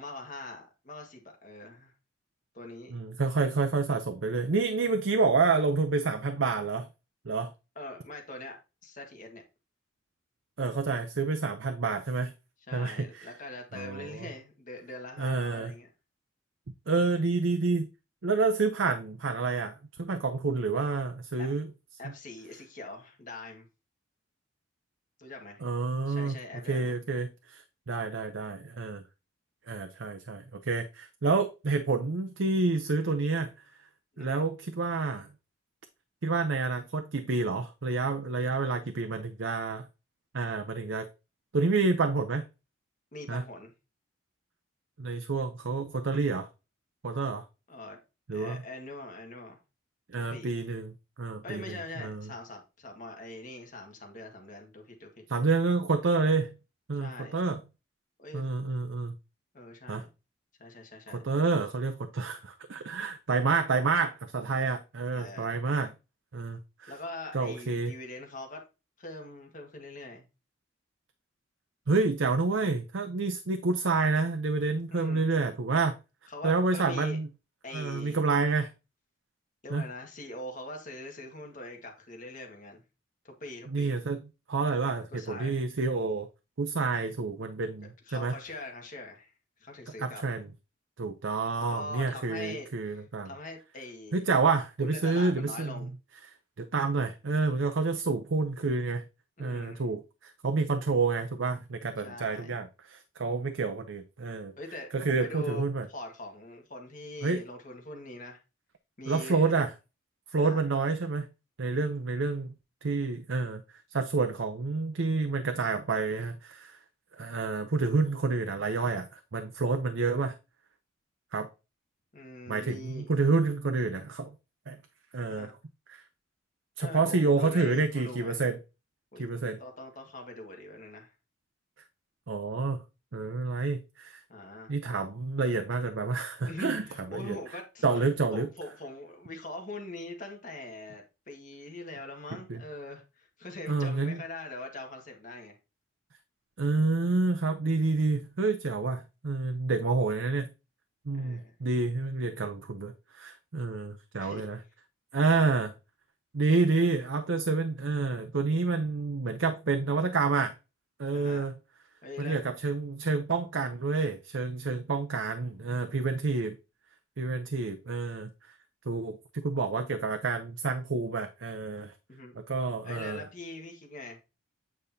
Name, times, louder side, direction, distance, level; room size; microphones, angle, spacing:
voice 1, 0.0-1.9 2.5-2.9 7.7-8.6 8.8-9.4 12.7-15.9 21.4-21.5 22.0-23.6 25.2-25.6 26.1-26.9 34.2-34.4 43.1-43.7 47.7-48.0 48.3-49.6 50.3-50.5 51.4-55.2 57.0-57.3 58.2-58.5 59.5-60.1 60.6-61.2 65.1-65.6 66.9-68.6 69.0-70.2 74.9-75.3 76.3-77.2 77.6-78.3 79.6-82.8 83.2-84.0 85.1-85.6 88.1-89.3 89.6-90.2 91.5-94.2 94.8-95.9 99.4-99.8 102.0-102.5 104.6-108.4 109.0-109.5 110.4-110.6 122.1-123.1 125.3-125.5 126.8-128.4 129.1-131.1 134.3-134.7 136.4-137.8 138.3-145.5 151.1-151.5 154.2-154.5 161.1-161.5 162.0-162.4 172.1-172.3 172.8-174.2, left 2 dB, 40° left, 1.6 m, -43 dB
voice 2, 2.9-6.9 7.3-7.5 10.6-12.3 12.7-13.3 13.7-14.3 15.2-15.7 16.9-17.9 18.2-21.7 22.0-22.1 25.6-26.4 26.7-29.0 29.7-33.5 34.2-35.3 36.2-39.8 40.3-41.1 41.5-42.4 43.3-43.4 45.0-46.5 47.0-47.4 48.3-48.6 50.1-52.3 55.3-56.6 56.9-57.6 58.3-59.1 59.9-60.0 61.1-65.9 66.3-66.9 67.3-67.9 71.9-76.0 76.4-77.3 77.7-78.7 79.7-79.9 83.7-86.3 86.6-88.4 90.0-90.4 91.0-93.3 94.1-95.9 96.2-99.0 99.4-104.5 104.9-105.9 107.2-107.4 109.1-109.7 110.3-111.3 111.6-112.6 112.8-113.6 113.9-116.8 117.2-120.3 121.3-121.5 122.5-124.4 124.7-124.8 125.1-125.5 125.9-126.0 126.8-128.6 129.2-129.6 132.3-132.8 133.1-134.2 134.7-137.4 137.8-138.5 142.3-142.6 143.7-144.2 146.6-150.5 151.1-154.6 155.1-155.7 156.3-160.5 161.0-161.5 162.2-166.6 167.2-168.6 168.9-171.9 172.5-173.2, right 4 dB, 80° right, 0.6 m, -29 dB
8.8 x 5.2 x 2.7 m
head